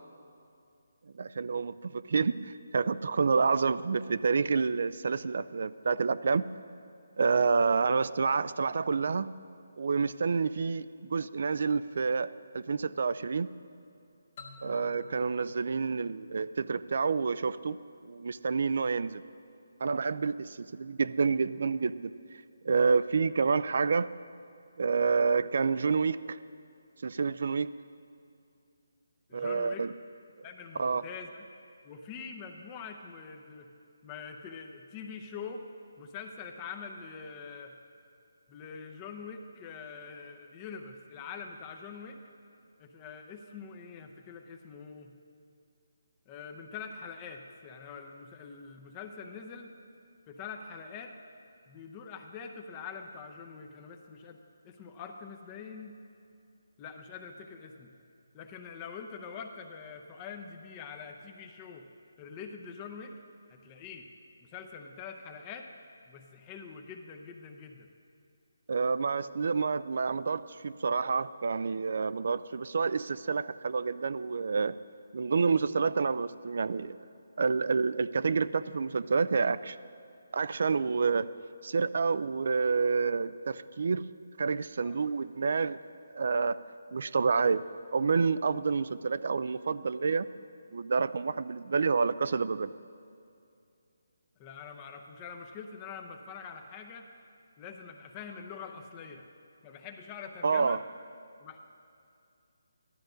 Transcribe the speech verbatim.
عشان نبقى متفقين. هي قد تكون الأعظم في تاريخ السلاسل الأف- بتاعت الأفلام. آه، أنا بستمع استمعتها كلها، ومستني في جزء نازل في ألفين وستة وعشرين. آه، كانوا منزلين التتر بتاعه وشفته، ومستنيه إن هو ينزل. أنا بحب السلسلة دي جدا جدا جدا. آه، في كمان حاجة، آه، كان جون ويك، سلسلة جون ويك. جون ويك اه عامل آه، ممتاز. وفي مجموعة و- ما- تل- تي في شو، مسلسل اتعمل آه، لجون ويك آه، يونيفرس، العالم بتاع جون ويك. آه، اسمه ايه؟ هفتكر لك اسمه. آه، من ثلاث حلقات، يعني هو المس- المسلسل نزل في ثلاث حلقات، بيدور احداثه في العالم بتاع جون ويك. انا بس مش قادر، اسمه ارتمس باين، لا مش قادر افتكر اسمه. لكن لو انت دورت في في اي ام دي بي على تي في شو ريليتد لجون ويك، هتلاقيه مسلسل من ثلاث حلقات، بس حلو جدا جدا جدا. آه، ما ما ما ما دورتش فيه بصراحة، يعني آه، ما دورتش فيه، بس هو السلسلة كانت حلوة جدا. ومن ضمن المسلسلات أنا بس يعني ال ال الكاتيجوري بتاعتي في المسلسلات هي أكشن. أكشن وسرقة وتفكير خارج الصندوق ودماغ آه، مش طبيعية. أو من أفضل المسلسلات أو المفضل ليا، وده رقم واحد بالنسبة لي، هو لا كاسا دي بابل. لا انا ما اعرفوش. انا مشكلتي ان انا لما بتفرج على حاجه لازم ابقى فاهم اللغه الاصليه، ما بحبش اقرا ترجمه. آه وبح-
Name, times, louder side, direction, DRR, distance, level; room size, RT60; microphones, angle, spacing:
voice 1, 1.1-6.5 7.2-9.3 9.8-13.5 14.6-17.8 18.0-19.2 19.8-22.1 22.6-24.1 24.8-26.4 27.0-27.7 29.3-29.9 30.8-31.0 68.7-74.7 75.1-77.0 77.4-79.8 80.3-81.3 81.6-84.1 84.4-85.8 86.1-86.6 86.9-87.6 87.9-90.3 90.7-92.7 100.4-100.8, right 5 dB, 60° right, 16 dB, 0.3 m, -28 dB
sound 1, 14.4-17.1, left 2 dB, 40° left, 1.1 m, -52 dB
voice 2, 29.3-29.9 30.4-31.4 31.8-33.7 34.0-35.7 36.0-37.7 38.5-42.2 42.8-45.1 46.3-49.7 50.3-51.1 51.7-54.4 54.6-55.9 56.8-57.9 58.3-61.9 62.2-63.2 63.5-64.1 64.4-65.7 66.1-67.9 84.8-85.0 94.4-97.1 97.6-99.2 99.6-100.8 101.4-101.6, left 6 dB, 20° left, 4 dB, 0.6 m, -44 dB
14.0 x 12.0 x 3.9 m, 2.5 s
hypercardioid pair, 165°, 0 cm